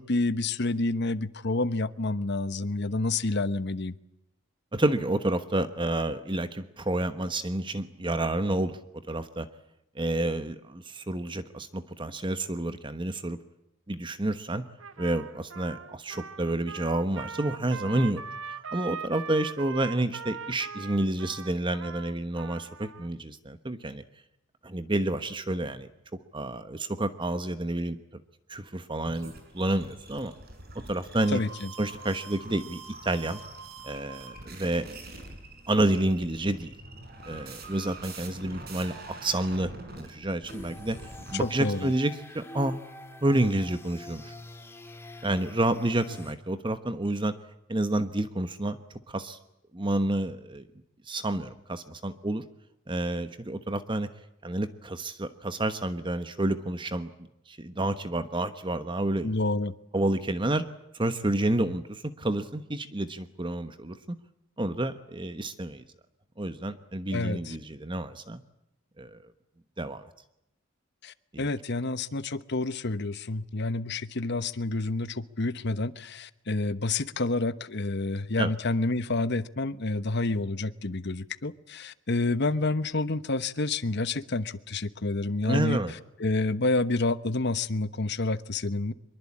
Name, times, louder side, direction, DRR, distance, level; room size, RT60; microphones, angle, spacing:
voice 1, 0.0-4.0 31.3-31.7 41.3-41.9 59.2-59.7 67.1-67.6 71.0-85.8 86.2-88.9, left 2 dB, 55° left, 14 dB, 1.1 m, -29 dB
voice 2, 4.7-8.8 9.1-9.5 9.9-13.4 13.9-14.6 15.0-18.2 18.5-24.0 24.6-25.9 26.3-28.0 28.5-30.3 30.9-31.4 31.8-33.4 33.8-34.9 35.7-36.7 37.2-39.7 40.0-42.8 43.2-44.3 45.2-47.3 47.7-48.8 49.1-49.4 49.7-50.7 51.1-52.4 52.9-54.1 54.4-57.1 57.5-59.3 59.9-60.6 61.0-64.2 64.6-65.8 66.4-68.4 69.0-69.3 69.8-70.0 71.3-71.5 78.4-78.5 85.4-85.9, right 1 dB, 25° right, 11 dB, 1.1 m, -29 dB
Trumpet, 14.8-23.1, right 6 dB, 75° right, 1.3 m, -40 dB
sound 1, 29.1-41.5, right 3 dB, 50° right, 5.8 m, -45 dB
sound 2, 40.5-46.3, left 1 dB, 10° left, 2.8 m, -45 dB
24.0 x 23.0 x 8.6 m, 0.85 s
head